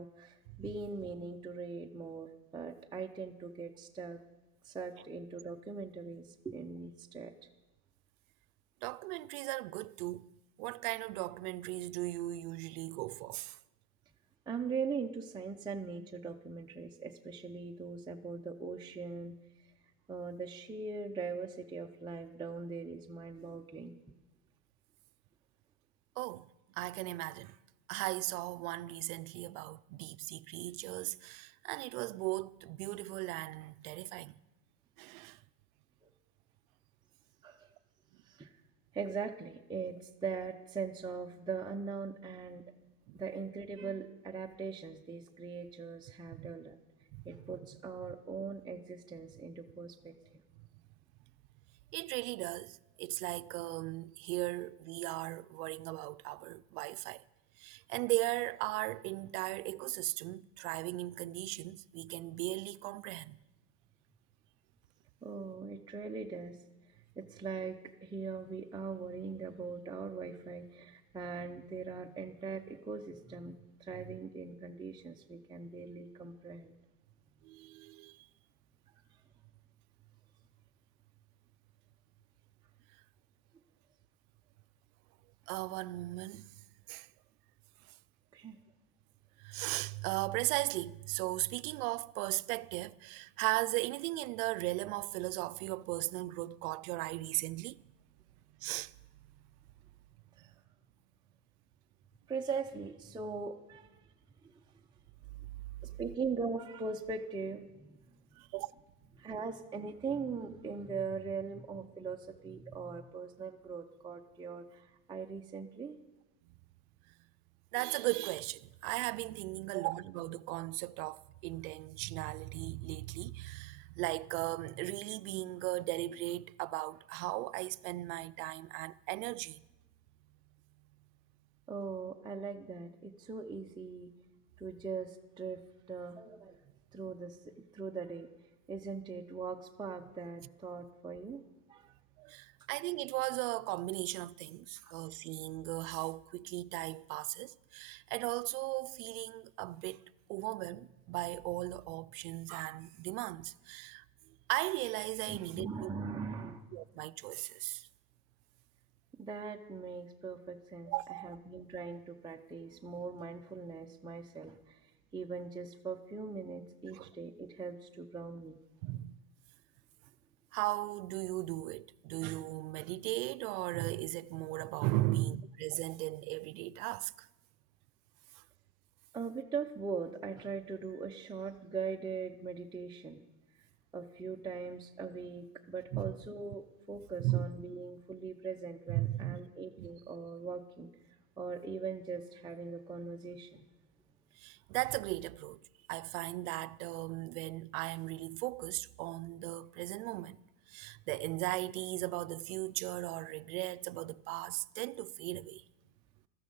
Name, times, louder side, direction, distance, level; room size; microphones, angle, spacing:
voice 1, 0.0-4.2 4.6-7.3 14.5-19.4 20.1-23.9 36.0-36.1 37.4-37.7 38.3-38.5 38.9-42.6 43.1-46.8 47.2-50.2 65.2-66.6 67.2-76.7 88.3-88.6 100.4-100.5 102.3-104.1 104.4-104.5 105.8-108.1 109.2-116.0 131.7-134.1 134.6-135.6 135.9-136.6 136.9-138.3 138.7-141.4 141.7-141.9 144.8-144.9 155.3-156.8 159.1-160.9 161.2-164.8 165.1-168.6 179.1-183.2 183.9-190.9 191.4-193.7, right 5 dB, 10° right, 0.6 m, -41 dB
voice 2, 8.8-10.3 10.6-13.6 26.2-27.6 27.9-34.4 35.0-35.4 43.1-43.2 46.3-46.5 47.1-47.4 51.9-57.2 57.6-63.4 77.4-78.3 85.5-86.6 86.9-87.1 87.8-88.0 89.4-97.8 98.6-98.9 105.6-106.0 108.4-108.7 117.7-129.6 142.2-154.0 154.5-155.9 156.7-157.9 160.9-161.3 166.9-167.1 168.8-169.1 170.5-177.3 178.3-178.4 185.9-186.1 187.2-187.5 188.9-189.4 189.8-189.9 194.4-200.4 200.7-205.6, right 19 dB, 80° right, 0.6 m, -37 dB
15.0 x 13.5 x 5.4 m
supercardioid pair, 125°, 43 cm